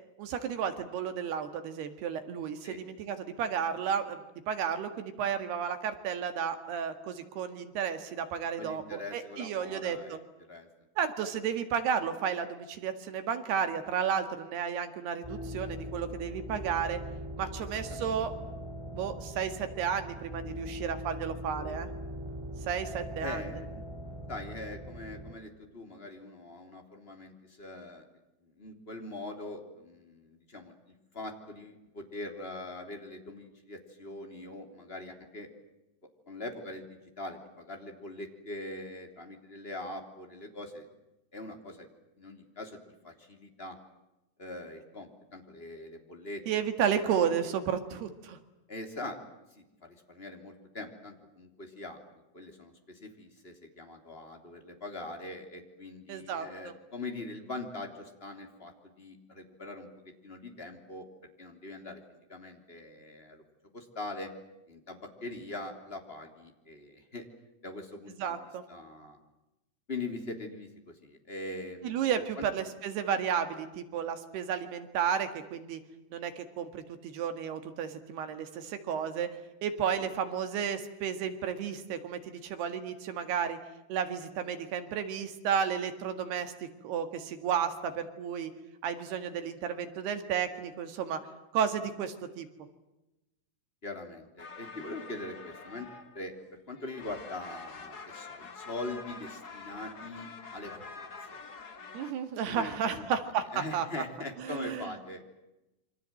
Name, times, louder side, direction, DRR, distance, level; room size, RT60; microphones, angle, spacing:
voice 1, 0.2-4.2 4.5-10.2 11.0-17.0 17.4-18.3 18.9-21.9 22.7-23.4 46.5-48.4 56.1-56.7 68.2-68.6 71.8-75.8 76.1-79.3 79.6-83.6 83.9-86.5 86.8-88.5 88.8-91.2 91.5-92.5 101.9-103.9 104.4-104.9, right 8 dB, 75° right, 9 dB, 3.9 m, -32 dB
voice 2, 8.6-10.2 10.5-10.7 17.4-17.5 17.9-18.2 23.2-23.8 24.3-28.0 28.4-35.5 36.3-40.9 41.3-41.9 42.2-42.8 43.0-43.8 44.4-46.6 46.9-47.3 48.7-49.2 49.5-52.0 52.3-59.9 60.2-61.1 61.4-62.0 62.3-63.4 63.7-64.3 64.7-67.3 67.6-68.4 68.7-69.2 69.9-72.0 72.3-72.5 80.0-80.1 93.8-95.9 96.1-96.3 96.7-100.8 101.3-101.4 102.5-103.0 103.5-105.3, left 2 dB, 15° left, 4 dB, 3.1 m, -42 dB
sound 1, 15.2-25.3, equal, 5° right, 4.6 m, -41 dB
sound 2, 94.4-96.5 96.7-102.1, left 4 dB, 40° left, 1.4 m, -46 dB
28.0 x 25.0 x 7.8 m, 0.96 s
omnidirectional pair, 4.7 m